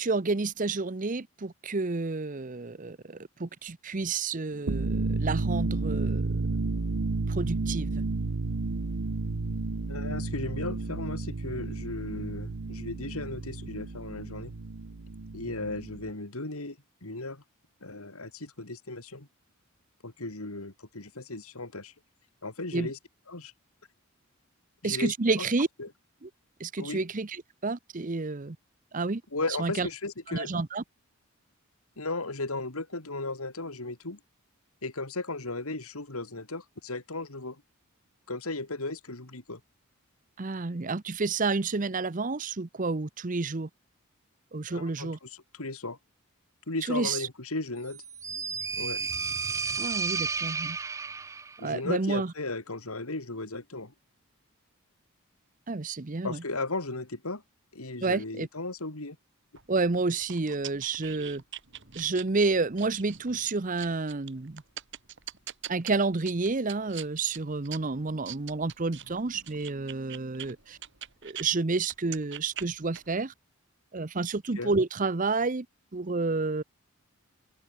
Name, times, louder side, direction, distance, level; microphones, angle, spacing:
voice 1, 0.0-6.4 7.3-8.0 22.7-22.9 24.8-25.7 26.2-26.3 26.6-28.6 28.9-29.2 29.6-29.9 30.3-30.8 40.4-43.7 44.5-45.2 46.9-47.3 49.8-50.8 51.6-52.3 55.7-56.4 58.0-58.5 59.7-61.4 61.9-64.6 65.7-70.8 71.2-73.3 73.9-75.7 75.9-76.6, right 3 dB, 35° right, 0.7 m, -30 dB
sound 1, 4.6-16.1, right 3 dB, 80° right, 0.9 m, -32 dB
voice 2, 9.9-14.5 15.3-17.4 17.8-19.3 20.0-21.9 22.4-23.0 23.3-23.5 24.8-25.5 25.8-25.9 26.8-27.0 29.3-30.5 32.0-34.2 34.8-37.6 38.3-39.6 44.7-46.0 46.7-48.0 48.8-49.0 51.6-53.9 56.2-57.4 57.7-59.2 74.6-74.7, left 2 dB, 75° left, 3.0 m, -36 dB
sound 2, 47.8-51.6, right 5 dB, 15° right, 0.3 m, -32 dB
sound 3, 59.6-71.5 71.8-73.2, right 10 dB, 55° right, 3.4 m, -44 dB
head